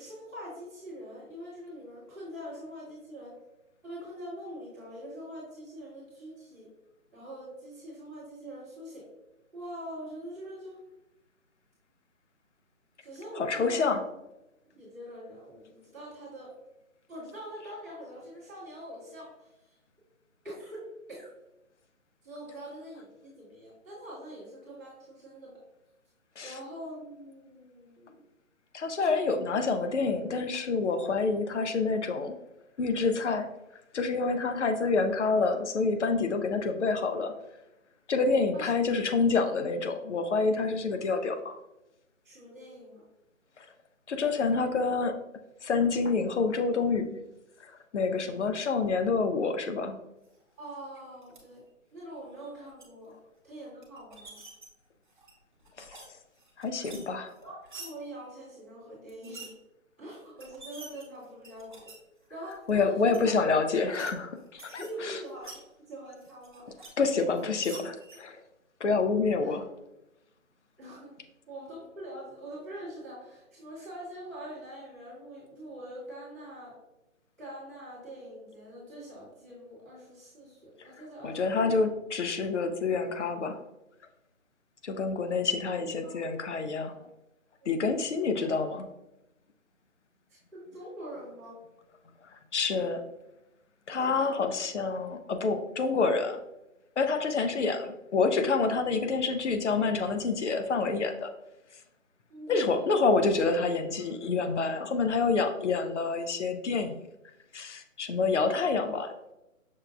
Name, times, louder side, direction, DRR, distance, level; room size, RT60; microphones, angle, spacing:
voice 1, 0.0-3.4 3.8-6.7 7.1-9.0 9.5-10.8 13.0-14.0 14.6-16.5 17.1-19.7 20.4-21.3 22.2-25.5 26.4-28.2 38.5-38.7 42.2-43.0 48.2-48.4 50.6-51.6 51.9-53.1 53.4-54.4 57.4-59.5 60.0-61.9 62.3-63.3 64.8-65.4 65.9-66.7 69.4-69.6 70.8-71.1 71.5-76.8 77.4-81.7 86.0-86.2 87.0-87.1 87.6-87.9 90.3-91.6 93.9-94.5 102.3-102.9, right 1 dB, ahead, -22 dB, 0.8 m, -44 dB
voice 2, 13.5-14.0 26.4-26.5 28.7-32.3 32.8-33.5 33.9-37.3 38.1-41.6 43.6-43.7 44.1-45.1 45.6-47.2 47.9-50.0 55.8-56.0 56.6-57.3 62.7-65.2 67.0-68.4 68.8-69.6 81.2-83.6 84.8-86.9 87.7-88.9 92.5-93.0 93.9-96.4 97.0-101.3 102.5-107.0 107.5-109.3, left 4 dB, 60° left, 8 dB, 0.6 m, -27 dB
sound 1, 51.2-51.4 52.3-52.8 53.8-54.7 55.1-56.1 56.4-57.9 59.1-59.5 60.1-60.2 60.4-62.0 62.5-62.7 63.1-63.2 63.6-64.1 64.4-65.6 66.2-66.9 67.2-68.2, right 3 dB, 35° right, 0.8 m, -48 dB
6.3 x 2.1 x 2.4 m, 0.93 s
figure-of-eight pair, 165°, 41 cm